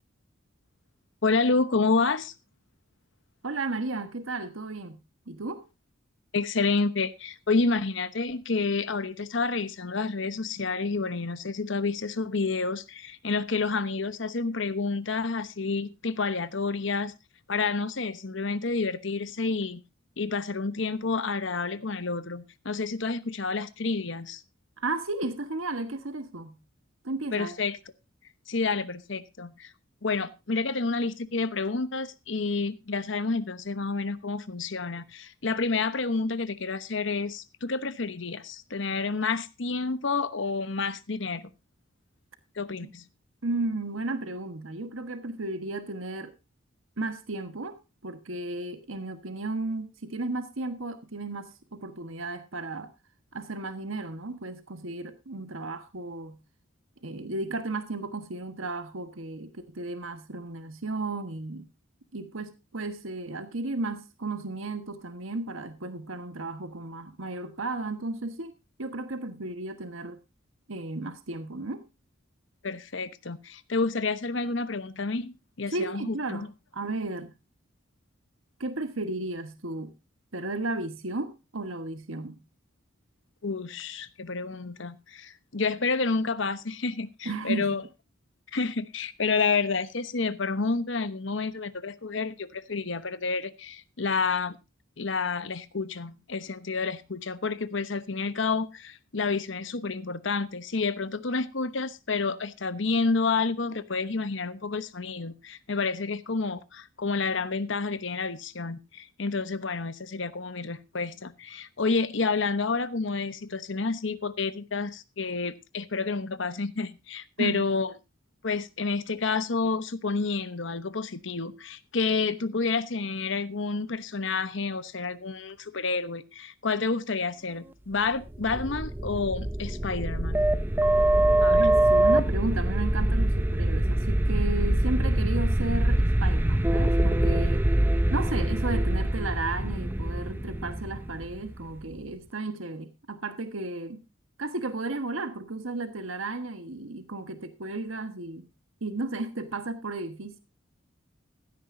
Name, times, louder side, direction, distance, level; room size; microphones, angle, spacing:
voice 1, 1.2-2.3 6.3-17.1 17.5-19.8 20.2-24.4 27.3-27.8 28.5-29.7 30.0-41.5 42.6-43.1 72.6-76.5 83.4-87.8 88.5-94.6 95.0-117.9 118.4-130.4 131.4-131.7, left 4 dB, 65° left, 1.0 m, -29 dB
voice 2, 3.4-5.0 5.3-5.7 24.8-26.6 27.0-27.6 42.8-42.9 43.4-46.3 47.0-52.9 53.3-56.4 57.0-61.7 62.1-68.5 68.8-70.2 70.7-71.8 75.7-76.5 76.7-77.3 78.6-79.9 80.3-82.4 87.2-87.7 117.4-117.6 131.5-137.6 138.1-144.0 144.4-148.5 148.8-150.4, right 2 dB, 85° right, 1.5 m, -34 dB
sound 1, 128.3-142.0, right 1 dB, 10° right, 0.6 m, -24 dB
15.5 x 13.0 x 2.7 m
head